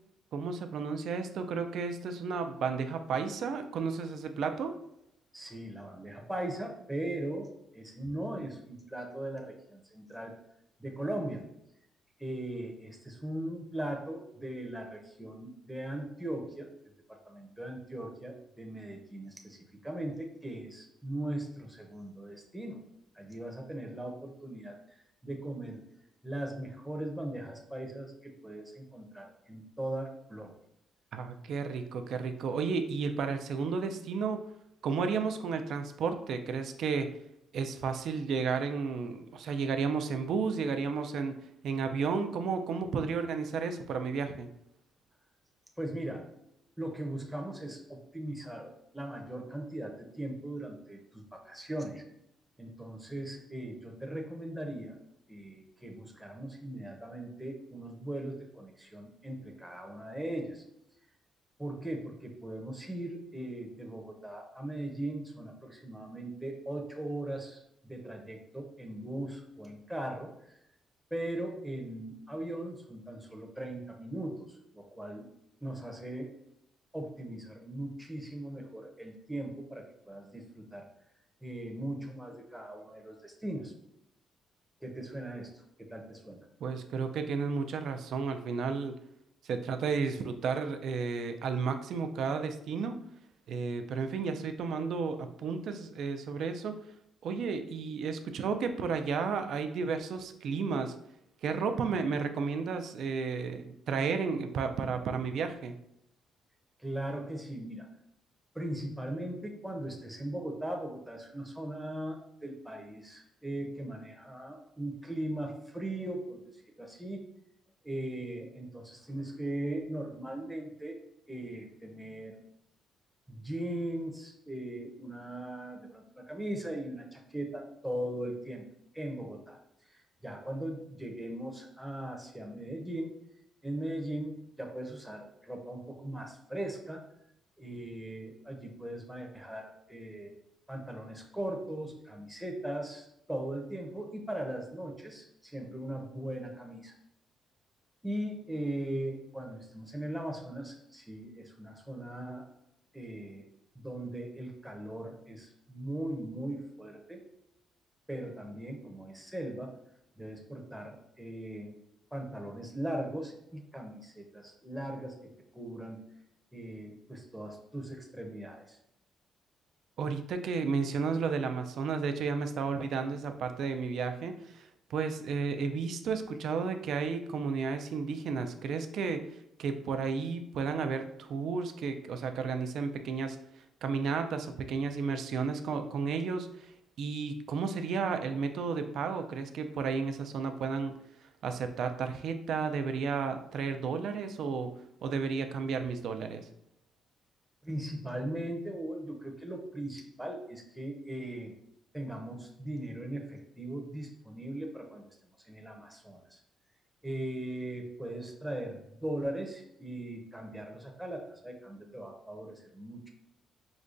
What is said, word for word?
¿Cómo se pronuncia esto? Creo que esto es una bandeja paisa. ¿Conoces ese plato? Sí, la bandeja paisa, pero ese no es un plato de la región central de Colombia. Eh, este es un plato de la región de Antioquia, del departamento de Antioquia, de Medellín específicamente, que es nuestro segundo destino. Allí vas a tener la oportunidad de comer las mejores bandejas paisas que puedes encontrar en toda Colombia. Ah, qué rico, qué rico. Oye, y el- para el segundo destino, ¿cómo haríamos con el transporte? ¿Crees que es fácil llegar en, o sea, llegaríamos en bus, llegaríamos en, en avión? ¿Cómo, cómo podría organizar eso para mi viaje? Pues mira, lo que buscamos es optimizar la mayor cantidad de tiempo durante tus vacaciones. Entonces, eh, yo te recomendaría eh, que buscáramos inmediatamente unos vuelos de conexión entre cada una de ellas. ¿Por qué? Porque podemos ir eh, de Bogotá a Medellín, son aproximadamente ocho horas de trayecto en bus o en carro, pero en avión son tan solo treinta minutos, lo cual nos hace optimizar muchísimo mejor el tiempo para que puedas disfrutar eh, mucho más de cada uno de los destinos. ¿Qué te suena esto? ¿Qué tal te suena? Pues creo que tienes mucha razón. Al final se trata de disfrutar eh, al máximo cada destino. Eh, pero en fin, ya estoy tomando apuntes eh, sobre eso. Oye, y he escuchado que por allá hay diversos climas. ¿Qué ropa me, me recomiendas eh, traer en- pa- para, para mi viaje? Claro que sí, mira, principalmente cuando estés en Bogotá, Bogotá es una zona del país eh, que maneja un clima frío, por decirlo así, eh, entonces tienes que normalmente eh, tener jeans, eh, una, de pronto una camisa y una chaqueta todo el tiempo en Bogotá. Ya cuando lleguemos hacia Medellín, en Medellín ya puedes usar ropa un poco más fresca, eh, allí puedes manejar eh, pantalones cortos, camisetas todo el tiempo y para las noches siempre una buena camisa. Y eh, cuando estemos en el Amazonas, sí, es una zona eh, donde el calor es muy, muy fuerte, pero también como es selva, debes portar eh, pantalones largos y camisetas largas que te cubran eh, pues todas tus extremidades. Ahorita que mencionas lo del Amazonas, de hecho ya me estaba olvidando esa parte de mi viaje, pues eh, he visto, he escuchado de que hay comunidades indígenas. ¿Crees que, que por ahí puedan haber tours, que, o sea, que organicen pequeñas caminatas o pequeñas inmersiones con, con ellos? ¿Y cómo sería el método de pago? ¿Crees que por ahí en esa zona puedan aceptar tarjeta? ¿Debería traer dólares o, o debería cambiar mis dólares? Principalmente, o yo creo que lo principal es que eh, tengamos dinero en efectivo disponible para cuando estemos en el Amazonas. Eh, puedes traer dólares y cambiarlos acá, la tasa de cambio te va a favorecer mucho.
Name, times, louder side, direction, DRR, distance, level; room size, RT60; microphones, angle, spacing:
voice 1, 0.3-4.7 31.1-34.4 34.8-37.1 37.5-41.4 41.6-44.5 86.6-88.9 89.4-93.0 93.5-96.8 97.2-100.9 101.4-105.8 170.0-179.2 179.6-183.4 183.8-186.7 187.0-190.9 191.4-194.7 195.0-196.5, right 5 dB, 70° right, 7 dB, 0.3 m, -32 dB
voice 2, 5.3-10.3 10.8-11.5 12.2-16.7 17.1-22.8 23.1-24.8 25.2-25.8 26.2-30.6 45.8-46.3 46.8-52.0 52.6-55.0 55.3-60.6 61.6-70.6 71.1-75.3 75.6-76.4 76.9-80.9 81.4-83.7 84.8-85.5 85.9-86.4 106.8-107.9 108.5-116.4 116.8-117.2 117.8-121.0 121.3-122.4 123.3-128.6 128.9-129.6 129.9-133.1 133.6-137.1 137.6-140.4 140.7-146.9 148.0-152.5 152.9-153.5 153.7-157.2 158.1-159.7 160.2-161.8 162.1-166.0 166.5-168.8 197.6-201.5 201.9-205.1 205.4-206.4 207.0-213.1, right 1 dB, 5° right, 1 dB, 0.6 m, -39 dB
4.8 x 2.2 x 2.5 m, 0.77 s
cardioid pair, 90°, 0 cm